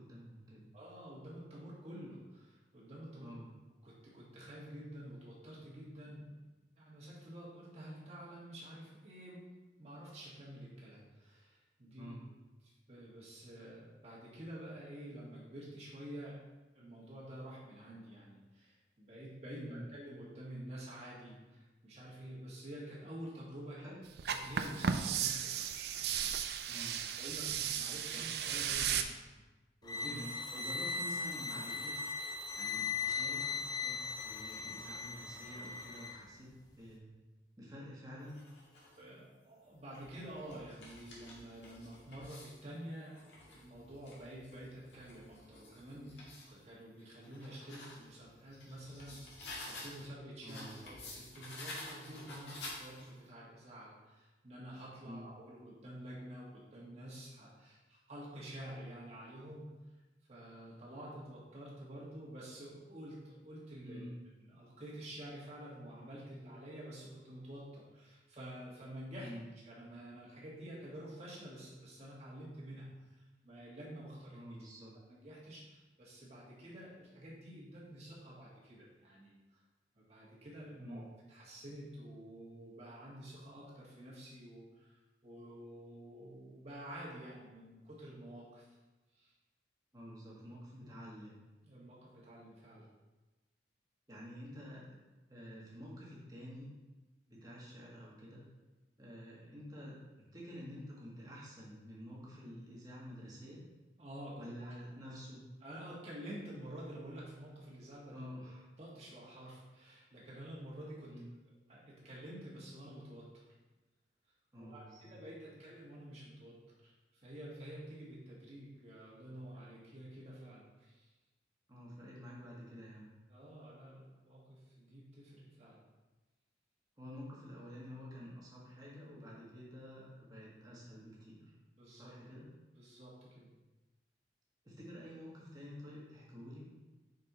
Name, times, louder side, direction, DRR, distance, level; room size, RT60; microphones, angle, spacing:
voice 1, 0.0-0.6 3.2-3.5 12.0-12.3 19.6-19.9 23.8-24.0 26.7-27.0 28.1-28.2 30.0-31.9 32.6-37.2 37.6-38.4 50.4-50.8 55.0-55.3 63.8-64.2 69.2-69.5 74.3-75.0 80.8-81.1 89.9-91.3 94.1-94.8 95.3-96.7 97.3-98.4 99.0-103.6 104.4-105.4 108.1-108.7 111.1-111.2 114.5-115.6 121.7-123.1 127.0-131.5 131.9-132.5 134.6-136.7, equal, 20° right, -5 dB, 1.5 m, -49 dB
voice 2, 0.7-3.3 3.8-6.3 6.8-9.4 9.8-12.1 12.9-16.4 16.7-23.9 24.3-25.6 27.2-29.4 29.8-30.2 30.5-30.7 39.0-43.2 43.4-59.7 60.3-64.0 64.4-69.3 69.6-73.1 73.4-74.4 75.1-79.6 79.9-81.0 81.3-88.7 89.1-89.3 91.6-92.9 104.0-104.7 105.6-108.2 108.8-111.1 111.7-113.4 114.6-121.1 123.3-125.8 131.8-132.1 132.8-133.5, right 1 dB, 35° right, -6 dB, 1.8 m, -49 dB
sound 1, 24.2-29.0, right 8 dB, 60° right, 0.4 m, -35 dB
sound 2, 29.8-36.2, left 5 dB, 25° left, 0.4 m, -39 dB
Hyacinthe write print & cursive hard surface edited, 38.2-39.0 39.7-42.6 43.1-46.5 47.0-50.1 50.5-53.2, left 2 dB, 90° left, 1.8 m, -51 dB
5.5 x 4.4 x 4.2 m, 1.2 s
head